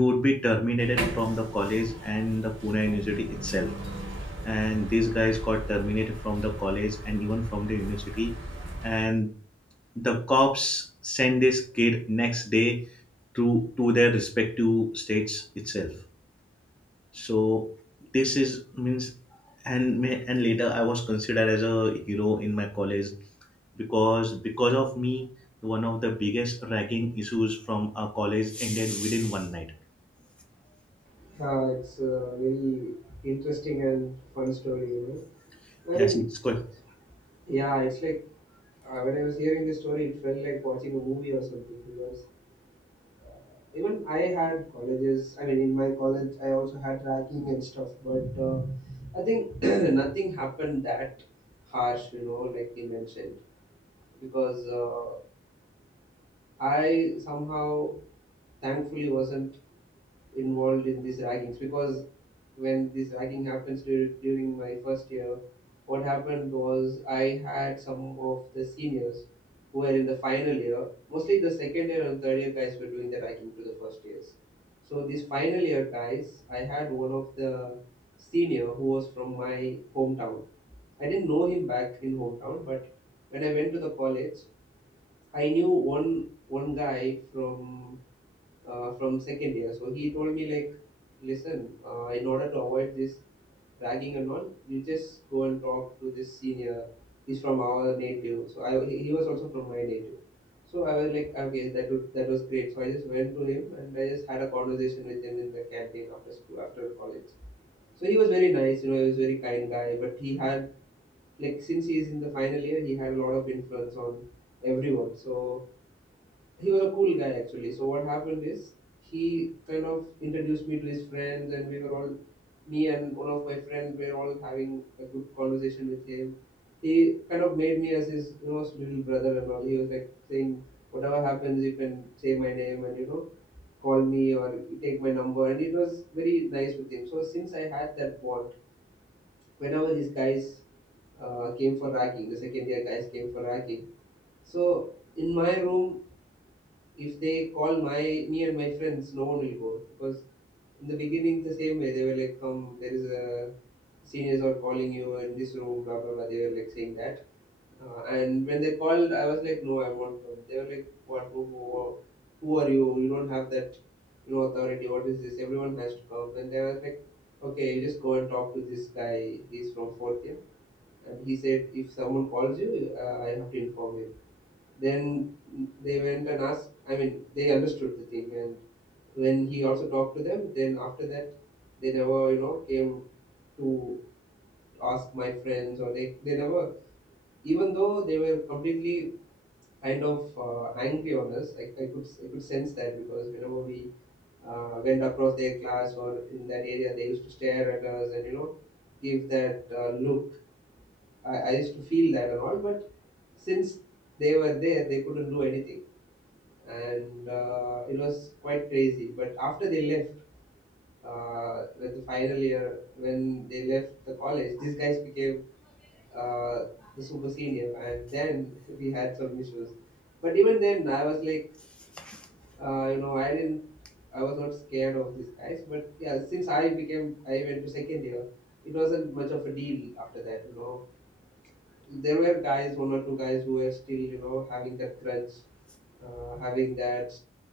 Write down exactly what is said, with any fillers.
would be terminated from the college and the Pune University itself. And these guys got terminated from the college and even from the university. And the cops sent this kid next day to to their respective states itself. So this is means and may, and later I was considered as a hero in my college because because of me one of the biggest ragging issues from our college ended within one night. Uh, it's a very interesting and fun story, you know. I Yes, mean, it's quite. yeah, it's like uh, when I was hearing the story, it felt like watching a movie or something because even I had colleges. I mean, in my college, I also had ragging and stuff, but uh, I think nothing happened that harsh, you know, like you mentioned, because uh, I somehow thankfully wasn't involved in these raggings because when this ragging happens dur- during my first year, what happened was I had some of the seniors who were in the final year. Mostly the second year and third year guys were doing the ragging to the first years. So these final year guys, I had one of the senior who was from my hometown. I didn't know him back in hometown, but when I went to the college, I knew one one guy from uh, from second year. So he told me like, listen, uh, in order to avoid this ragging and all, you just go and talk to this senior. He's from our native. So I he he was also from my native. So I was like, okay, that would, that was great. So I just went to him and I just had a conversation with him in the canteen after school, after college. So he was very nice, you know, he was a very kind guy, but he had like since he is in the final year, he had a lot of influence on everyone. So he was a cool guy actually. So what happened is he kind of introduced me to his friends, and we were all me and one of my friends were all having a good conversation with him. He kind of made me as his you know little brother and all. He was like saying whatever happens, you can say my name and you know call me or take my number, and it was very nice with him. So since I had that bond, whenever these guys uh, came for ragging, the second year guys came for ragging. So in my room, if they call my me and my friends, no one will go because in the beginning the same way they were like, "Come, there is a seniors are calling you in this room," blah blah blah. They were like saying that, uh, and when they called, I was like, "No, I won't come." They were like, "What? Who, who, who are you? You don't have that, you know, authority. What is this? Everyone has to come." And they was like, "Okay, you just go and talk to this guy. He's from fourth year." And he said, "If someone calls you, uh, I have to inform him." Then they went and asked, I mean, they understood the thing. And when he also talked to them, then after that, they never, you know, came to ask my friends or they, they never, even though they were completely kind of uh, angry on us, I, I, could, I could sense that because whenever we uh, went across their class or in that area, they used to stare at us and, you know, give that uh, look. I, I used to feel that and all, but since they were there, they couldn't do anything, and uh, it was quite crazy. But after they left, uh, with the final year, when they left the college, these guys became uh, the super senior, and then we had some issues. But even then, I was like, uh, you know, I didn't, I was not scared of these guys. But yeah, since I became, I went to second year, it wasn't much of a deal after that, you know there were guys, one or two guys who were still, you know, having that grudge, uh, having that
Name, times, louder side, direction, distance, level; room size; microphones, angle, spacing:
voice 1, 0.0-3.7 4.4-8.3 8.8-9.3 10.0-12.8 13.3-16.0 17.1-17.7 18.1-19.1 19.6-23.1 23.8-25.3 25.6-29.7 36.0-36.6 222.0-222.2, left 1 dB, 5° left, 0.4 m, -26 dB
sound 1, 0.8-9.1, right 1 dB, 80° right, 1.0 m, -36 dB
voice 2, 31.3-33.0 33.2-35.2 35.8-36.2 37.5-38.2 38.8-42.2 43.2-43.4 43.7-48.7 49.1-51.1 51.7-53.3 54.2-55.2 56.6-58.0 58.6-59.5 60.3-62.0 62.6-65.4 65.9-69.2 69.7-74.3 74.9-77.7 78.3-80.4 81.0-82.8 83.3-84.4 85.3-88.0 88.6-90.7 91.2-93.1 93.8-96.9 97.3-100.2 100.7-107.2 108.0-110.7 111.4-114.2 114.6-115.6 116.6-118.7 119.1-122.1 122.7-126.3 126.8-130.0 130.3-130.6 130.9-133.2 133.8-138.5 139.6-140.6 141.1-143.9 144.4-144.9 145.1-146.0 146.9-150.2 150.8-153.5 154.0-157.2 157.8-160.8 161.1-161.9 162.4-163.7 164.3-167.0 167.4-170.4 171.0-174.1 174.8-178.5 179.1-181.3 181.8-183.0 183.6-184.0 184.7-186.7 187.4-189.1 189.8-193.9 194.4-198.5 199.0-200.2 201.2-202.9 203.4-203.7 204.2-205.8 206.6-210.1 211.0-215.4 216.1-216.7 216.9-219.7 220.2-221.4 222.6-223.6 224.1-228.2 228.6-230.8 231.9-235.4 236.0-237.2, right 2 dB, 25° right, 1.2 m, -29 dB
4.6 x 2.1 x 2.4 m
head